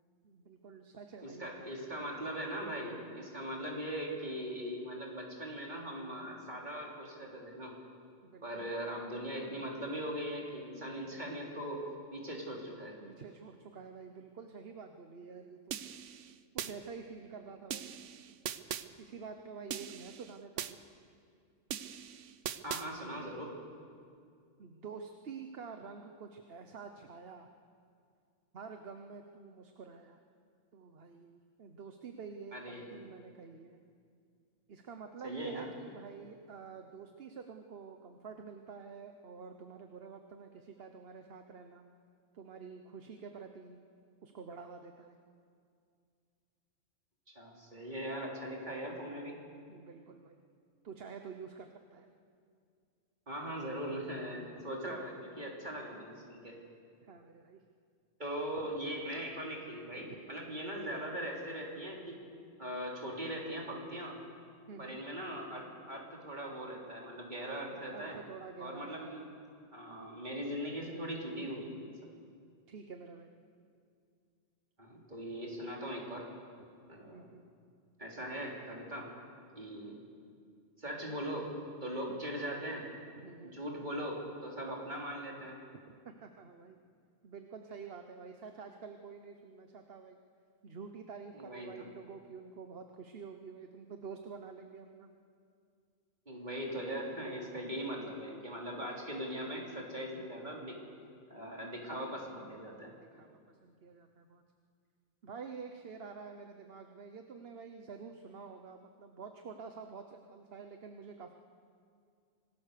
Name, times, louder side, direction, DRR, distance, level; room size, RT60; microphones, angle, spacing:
voice 1, 0.2-1.7 8.2-8.7 13.0-15.8 16.5-18.1 19.0-20.8 24.6-27.5 28.5-30.2 30.7-33.8 34.7-41.8 42.3-43.8 44.2-45.1 49.7-50.4 50.8-52.1 57.1-57.6 59.9-60.2 64.7-65.0 67.9-69.2 72.7-73.3 77.1-77.4 82.1-82.2 83.2-83.6 86.0-86.8 87.2-90.2 90.6-95.1 102.8-104.4 105.2-111.3, right 5 dB, 55° right, 5 dB, 1.2 m, -48 dB
voice 2, 1.2-7.7 8.4-11.8 12.1-13.0 22.6-23.5 32.5-32.9 35.2-35.6 47.4-49.4 53.3-56.6 58.2-62.2 62.6-64.2 64.8-68.2 68.6-69.2 69.7-71.9 74.8-76.3 76.9-77.3 78.0-79.1 79.6-80.0 80.8-81.5 81.8-82.8 83.4-85.5 91.3-91.8 96.3-100.8 101.3-102.9, equal, 35° right, -2 dB, 3.8 m, -40 dB
sound 1, 15.7-16.7 17.7-18.9 19.7-20.7 21.7-22.9, right 9 dB, 80° right, 1.1 m, -40 dB
26.5 x 18.5 x 6.7 m, 2.3 s
omnidirectional pair, 1.3 m